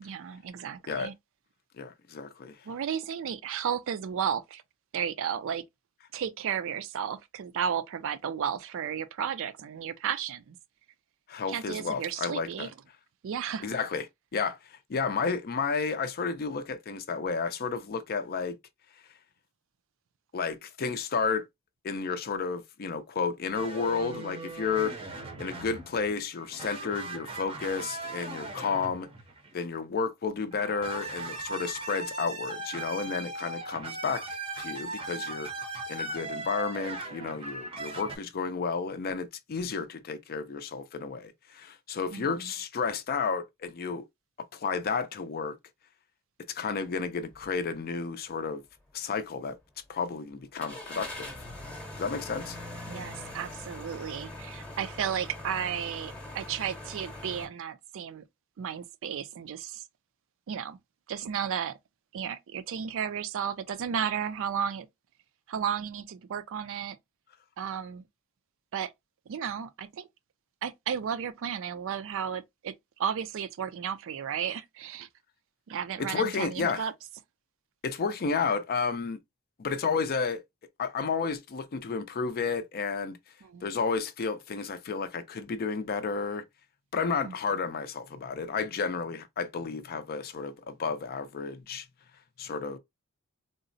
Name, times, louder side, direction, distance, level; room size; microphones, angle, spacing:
voice 1, 0.0-1.1 2.7-4.6 4.9-5.6 6.1-10.6 11.5-12.7 13.2-13.7 42.1-42.5 52.9-58.2 58.6-59.9 60.5-60.8 61.1-61.8 62.1-64.9 65.5-67.0 67.6-68.0 68.7-68.9 69.3-70.1 70.6-72.7 73.0-75.1 75.7-76.9 83.4-83.6 87.3-87.4, right 8 dB, 65° right, 0.4 m, -33 dB
voice 2, 1.8-2.6 11.3-12.7 13.6-14.1 14.3-18.6 20.3-21.5 21.8-25.0 25.4-29.1 29.5-34.2 34.6-35.5 35.9-44.0 44.5-45.6 46.5-48.6 48.9-49.6 49.9-51.3 52.0-52.6 76.0-76.9 77.8-79.2 79.6-80.4 80.8-83.2 83.6-86.4 86.9-91.9 92.4-92.8, left 5 dB, 45° left, 0.4 m, -32 dB
sound 1, 23.5-29.5 30.5-38.2, right 2 dB, 25° right, 0.6 m, -39 dB
sound 2, 47.3-47.6 48.0-48.1 50.6-57.4, left 1 dB, 5° left, 0.8 m, -42 dB
3.7 x 2.1 x 2.6 m
head